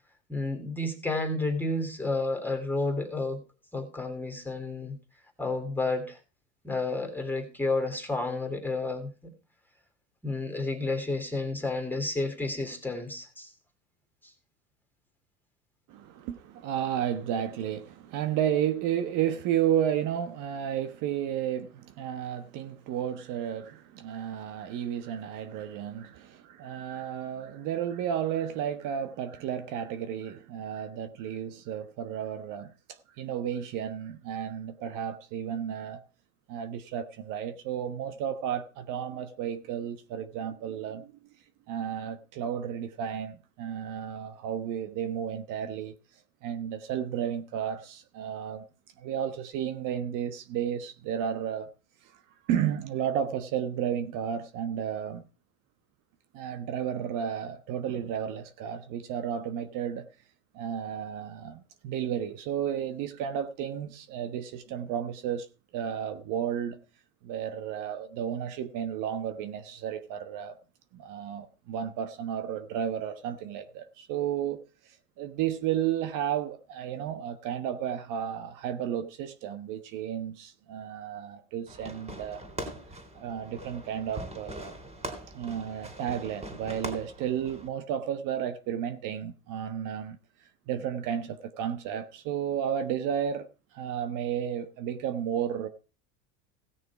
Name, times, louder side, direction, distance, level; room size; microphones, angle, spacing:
voice 1, 0.3-3.4 3.7-4.9 5.4-6.2 6.6-9.3 10.2-13.5, left 2 dB, 5° left, 3.1 m, -31 dB
voice 2, 15.9-36.0 36.5-41.2 41.7-45.9 46.4-48.6 49.0-51.7 52.0-52.2 52.5-55.2 56.3-60.1 60.5-65.5 65.7-66.8 67.2-70.5 70.9-82.4 83.2-84.7 85.3-93.5 93.7-95.7, right 9 dB, 55° right, 1.2 m, -32 dB
Fireworks, 81.7-87.7, right 1 dB, 15° right, 3.4 m, -41 dB
17.0 x 6.4 x 4.8 m
supercardioid pair, 105°, 37 cm